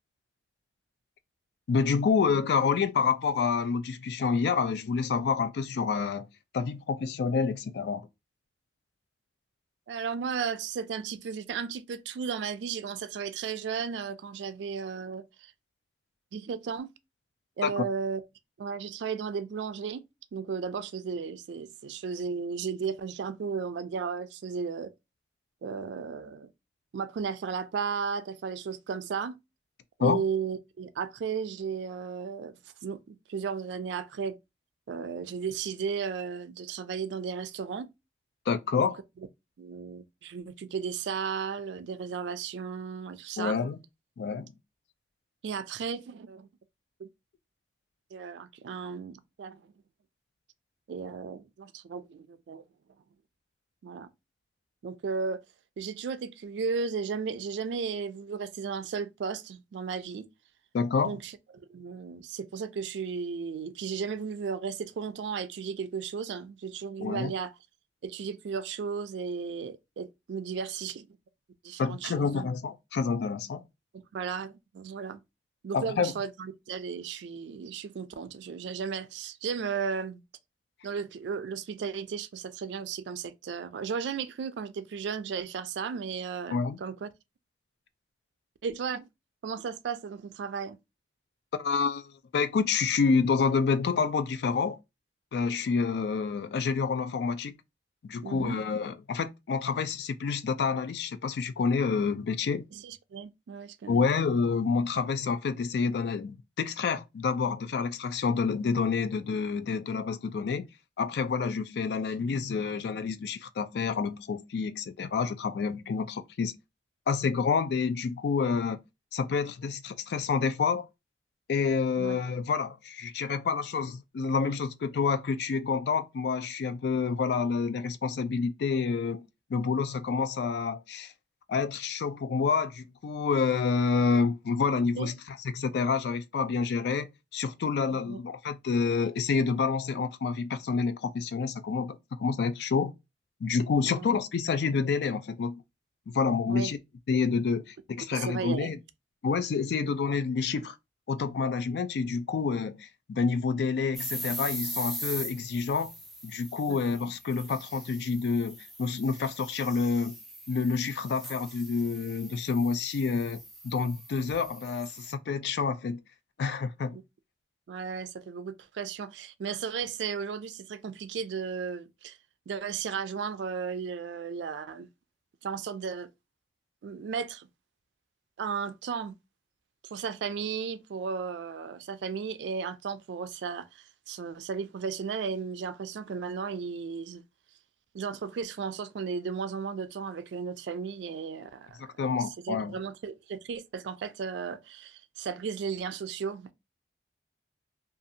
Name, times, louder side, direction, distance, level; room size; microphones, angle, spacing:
voice 1, 1.7-6.3 6.5-8.1 17.6-17.8 30.0-30.2 38.5-39.0 43.4-43.8 44.2-44.5 60.7-61.2 67.0-67.3 71.8-73.6 75.7-76.1 86.5-86.8 91.5-94.8 95.3-97.6 98.0-102.6 103.9-110.7 111.0-116.6 117.1-118.8 119.1-120.9 121.5-129.2 129.5-131.1 131.5-142.9 143.4-145.6 146.1-146.8 147.1-148.8 149.2-150.7 151.1-155.9 156.2-160.2 160.5-166.0 166.4-167.0 191.8-192.7, left 5 dB, 70° left, 0.3 m, -28 dB
voice 2, 9.9-15.5 16.3-16.9 17.6-18.2 18.6-20.0 20.3-24.9 25.6-26.5 26.9-29.4 30.0-34.4 34.9-37.9 38.7-38.9 39.6-43.6 45.4-46.5 47.0-47.1 48.1-49.6 50.9-52.6 53.8-54.1 54.8-55.4 55.8-60.3 61.0-67.5 68.0-71.1 71.6-72.5 73.9-75.2 75.6-80.2 80.8-87.1 88.6-89.1 89.4-90.8 98.2-98.6 102.7-104.0 122.0-122.2 135.0-135.1 137.9-138.2 143.8-144.1 146.5-146.7 148.1-148.7 156.7-156.8 166.9-167.0 167.7-172.2 172.5-174.9 175.4-176.1 176.8-177.5 178.4-179.2 179.9-187.2 187.9-191.9 192.4-196.5, right 6 dB, 90° right, 0.3 m, -35 dB
sound 1, 153.9-165.1, right 1 dB, ahead, 0.5 m, -41 dB
2.6 x 2.3 x 2.6 m
head